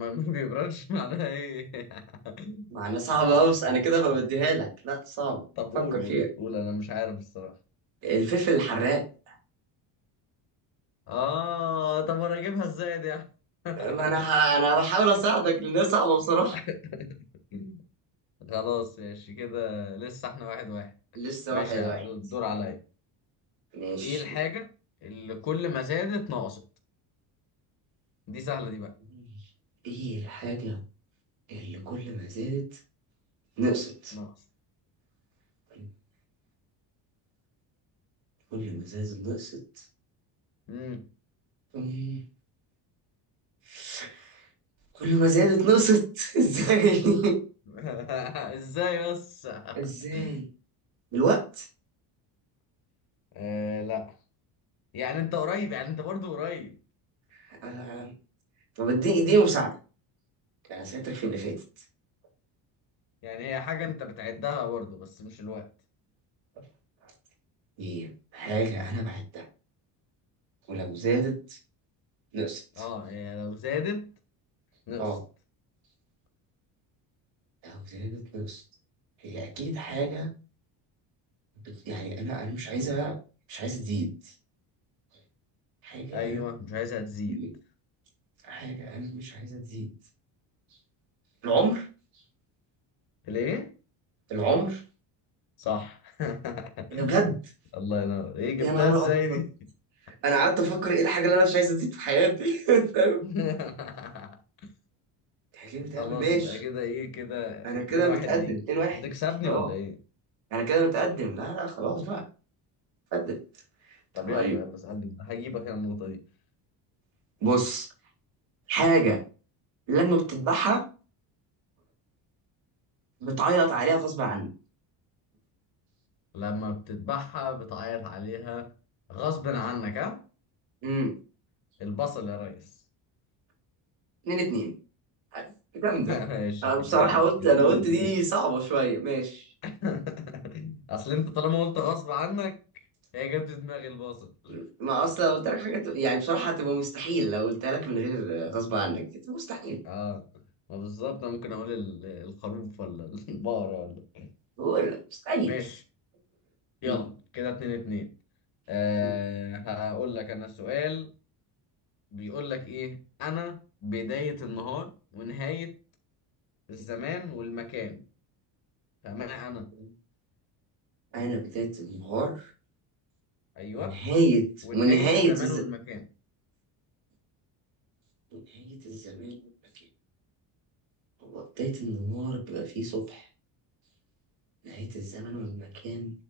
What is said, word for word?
ما بيبردش معناها ايه؟ معنى صعب أوي، بس أنا كده ببديها لك، لا صعب، طب فكر قول فيها. قول، انا مش عارف الصراحة. الفلفل الحراق. اه طب انا اجيبها ازاي دي يعني؟ ما أنا ه- أنا بحاول أساعدك لأنها صعبة بصراحة. خلاص ماشي كده، لسه احنا واحد واحد. لسه ماشي واحد واحد. الدور عليا. ايه ماشي. الحاجة اللي كل ما زادت نقصت؟ دي سهلة دي بقى. إيه الحاجة اللي كل ما زادت نقصت؟ نقص. كل ما زادت نقصت. امم مم. كل ما زادت نقصت ازاي؟ ازاي بس؟ ازاي؟ الوقت. آه لا، يعني انت قريب، يعني انت برضو قريب. آه. طب اديني اديني مساعدة، انا سألتك في اللي فاتت. يعني هي حاجة انت بتعدها برضو بس مش الوقت. ايه حاجة انا بعدها ولو زادت نقصت؟ اه هي لو زادت نقصت. اه لو زادت نقصت. هي اكيد حاجة بت... يعني انا انا مش عايزها مش عايز تزيد. حاجة. ايوه مش عايزها تزيد. حاجة انا مش عايزها تزيد. العمر. ليه؟ العمر. ده بجد. الله ينور، ايه يا جبتها نهار ازاي ابيض. دي؟ انا قعدت افكر ايه الحاجه اللي انا مش عايز ازيد في حياتي. فاهم. تحليل بتعمل خلاص يبقى ماشي. كده ايه كده، انا اتنين كده واحد متقدم ليك. اتنين واحد. هتكسبني ولا اه ايه؟ انا كده متقدم، لا لا خلاص بقى. اتقدم. طب يلا طيب. يلا اسألني، هجيبك انا النقطة دي. بص، حاجه لما بتذبحها بتعيط عليها غصب عنك. لما بتذبحها بتعيط عليها غصب عنك، ها؟ امم البصل يا ريس. اتنين اتنين. جامده. ماشي انا بصراحه جامد قلت انا قلت اتنين اتنين. دي صعبه شويه. ماشي. اصل انت طالما قلت غصب عنك، هي جت في دماغي البصل. ما اصلا قلت لك حاجه ت- يعني بصراحه هتبقى مستحيل لو قلتها لك من غير غصب عنك، دي تبقى مستحيل. اه ما بالظبط، انا ممكن اقول ال- الخروف ولا البقرة ولا. بقول مستحيل. ماشي يلا كده اتنين اتنين. أه هقول لك انا سؤال. بيقول لك ايه، انا بداية النهار ونهاية الزمان والمكان، فما انا. أنا بداية النهار ايوه. ونهاية ونهاية ونهاية الزمان الز... والمكان. ونهاية الزمان والمكان. هو بداية النهار بيبقى فيه صبح، نهاية الزمن والمكان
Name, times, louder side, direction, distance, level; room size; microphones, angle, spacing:
voice 1, 0.0-2.7 5.6-7.5 11.1-13.3 13.6-14.2 15.6-15.7 16.5-17.1 17.5-17.8 18.4-20.9 21.5-22.8 24.0-24.7 25.0-26.6 28.3-28.9 34.1-34.3 40.7-41.1 47.7-50.4 53.3-54.1 54.9-56.8 63.2-65.7 72.8-74.1 74.9-75.2 86.1-87.5 93.2-93.7 95.6-97.2 97.7-99.5 103.2-104.7 106.0-108.5 108.9-110.0 114.1-116.2 126.3-128.7 129.1-130.2 131.8-132.6 136.1-138.1 139.6-142.6 143.1-144.6 149.8-150.3 150.7-154.3 155.4-155.8 156.8-158.1 158.7-161.1 162.1-165.7 166.7-168.0 169.0-169.7 173.6-174.0 174.6-176.1, left 7 dB, 55° left, 1.6 m, -33 dB
voice 2, 2.7-5.4 5.7-5.8 6.1-6.2 8.0-9.0 9.3-9.4 13.8-16.6 21.1-22.0 23.7-24.2 29.8-30.8 31.5-32.6 33.6-34.1 35.7-35.8 38.5-39.5 41.7-42.2 43.7-44.2 45.0-47.4 49.7-50.4 51.1-51.7 57.6-58.1 58.8-59.7 60.7-61.5 67.8-69.4 70.7-71.3 72.3-72.8 75.0-75.2 77.6-78.6 79.2-80.3 81.9-83.2 83.5-84.1 85.8-86.4 87.3-87.5 88.5-89.9 91.4-91.8 94.3-94.8 96.9-97.3 98.6-99.4 100.2-103.2 105.6-106.6 107.6-109.0 109.4-109.7 110.5-112.2 113.1-113.4 114.2-114.6 117.4-117.9 118.7-119.2 119.9-120.8 123.2-124.5 130.8-131.1 134.2-134.7 135.3-135.4 135.7-136.2 136.6-139.4 144.5-149.8 154.6-155.0 155.3-155.5 156.8-157.0 159.0-159.1 171.1-172.3 173.7-174.4 174.7-175.6 178.3-179.4 181.3-183.2 184.6-186.1, right 3 dB, 75° right, 3.0 m, -26 dB
10.5 x 4.1 x 2.5 m
cardioid pair, 135°, 45 cm